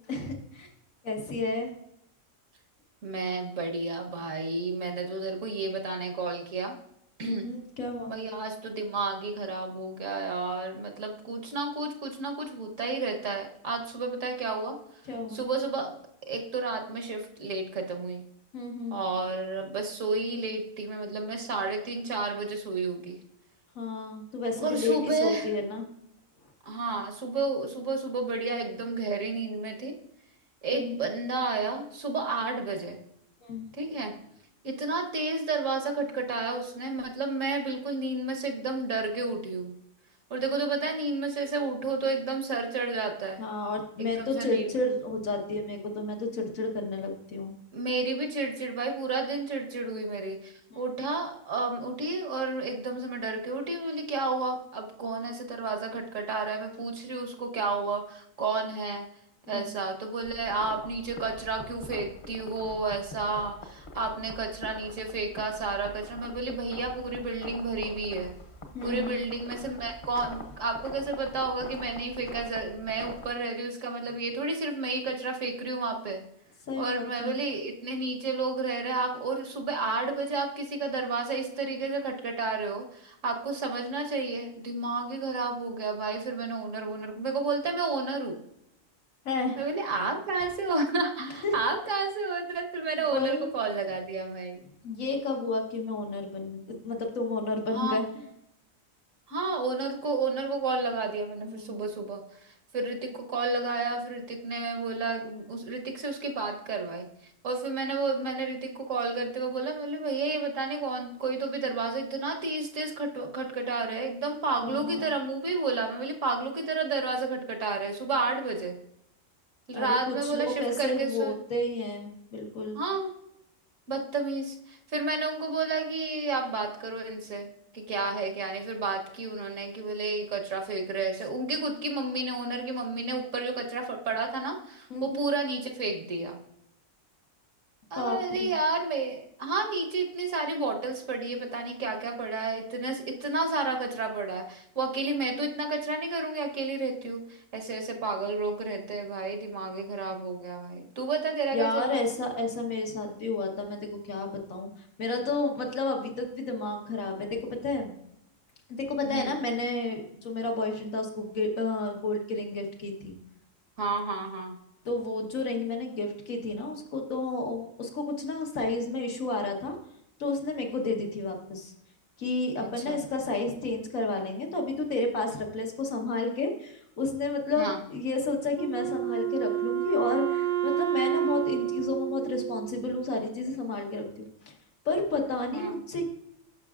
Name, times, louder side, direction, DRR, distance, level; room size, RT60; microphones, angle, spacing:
voice 1, 0.1-0.7 1.0-1.7 7.2-8.1 15.1-15.4 18.5-19.0 23.7-25.9 30.7-31.0 33.4-33.7 43.4-47.5 50.7-50.8 59.5-59.7 68.7-69.2 76.7-77.4 89.2-89.6 91.2-91.5 92.9-93.5 94.8-98.0 101.4-101.8 114.5-115.1 119.7-122.8 134.9-135.1 138.0-138.5 151.5-154.7 155.0-157.9 158.7-163.2 164.8-169.7 170.2-171.7 172.2-184.2 184.8-186.1, left 2 dB, 85° left, 2 dB, 1.6 m, -31 dB
voice 2, 3.0-6.7 7.2-7.5 8.1-14.7 15.3-16.0 16.3-18.2 18.9-23.2 24.6-25.5 26.6-29.9 30.6-33.0 33.8-34.1 34.6-39.7 40.3-43.4 44.0-44.7 47.7-59.0 59.5-68.3 68.8-76.2 76.8-88.4 89.6-94.6 97.7-98.1 99.3-107.1 107.4-118.7 119.7-121.4 122.7-123.1 123.9-136.4 137.9-152.1 159.0-159.4 163.8-164.6 172.6-173.0 177.5-177.8 185.5-185.8, right 3 dB, 70° right, 3 dB, 1.4 m, -31 dB
sound 1, 60.2-73.3, left 2 dB, 30° left, 0.6 m, -44 dB
Wind instrument woodwind instrument, 178.6-183.0, right 13 dB, 40° right, 0.7 m, -29 dB
11.5 x 5.7 x 2.4 m, 0.77 s
omnidirectional pair, 1.4 m